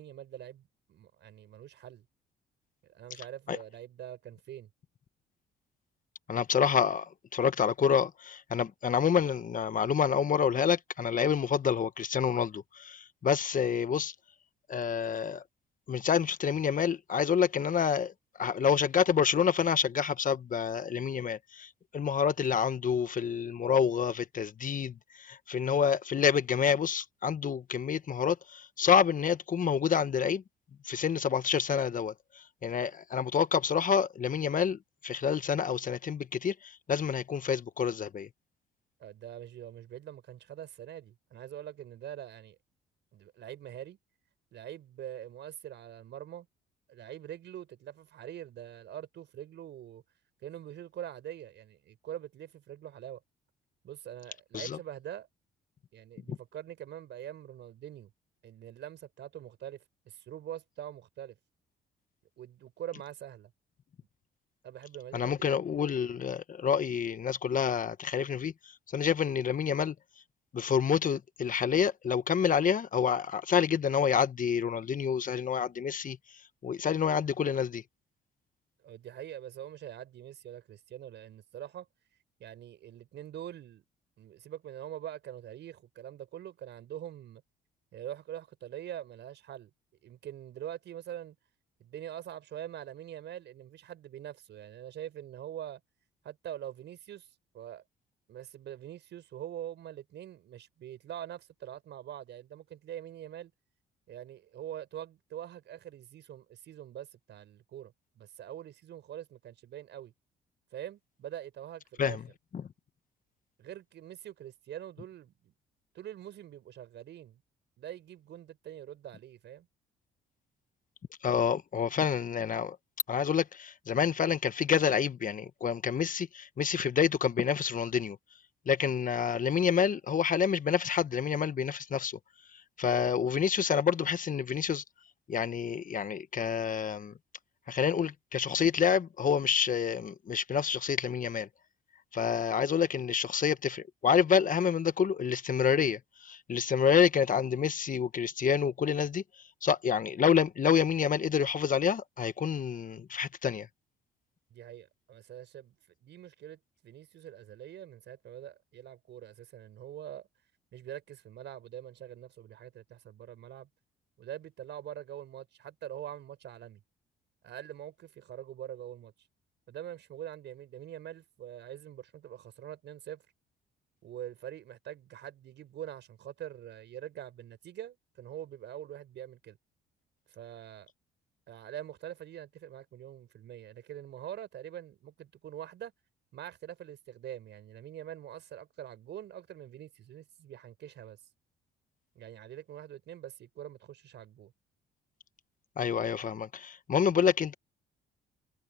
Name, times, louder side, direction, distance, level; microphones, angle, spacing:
voice 1, 0.0-2.0 2.9-4.7 39.0-42.6 43.1-44.0 44.5-46.5 46.9-50.0 50.4-53.2 53.8-55.3 55.9-58.1 58.4-61.4 62.4-63.5 64.6-65.5 78.8-81.9 82.4-83.8 84.2-87.4 87.9-89.7 90.0-91.4 91.8-95.8 96.2-97.3 97.5-97.8 98.3-103.5 104.1-110.1 110.7-112.2 113.6-115.5 115.9-117.4 117.8-119.7 154.5-155.7 156.0-160.3 160.7-163.7 164.2-166.8 167.4-169.1 169.7-173.2 174.0-179.6 180.3-180.9 181.5-185.9 186.3-191.2 192.1-194.5, right 11 dB, 70° right, 5.9 m, -44 dB
voice 2, 6.3-14.1 14.7-15.4 15.9-30.4 30.8-38.3 54.5-54.8 56.3-56.4 65.1-69.9 70.5-76.2 76.6-77.8 112.0-112.2 112.5-112.6 121.2-122.8 123.1-128.2 128.7-132.2 132.5-134.8 135.3-137.1 137.7-141.5 142.1-149.2 149.6-153.7 195.8-197.5, left 7 dB, 45° left, 1.2 m, -28 dB
cardioid pair, 80°, 19 cm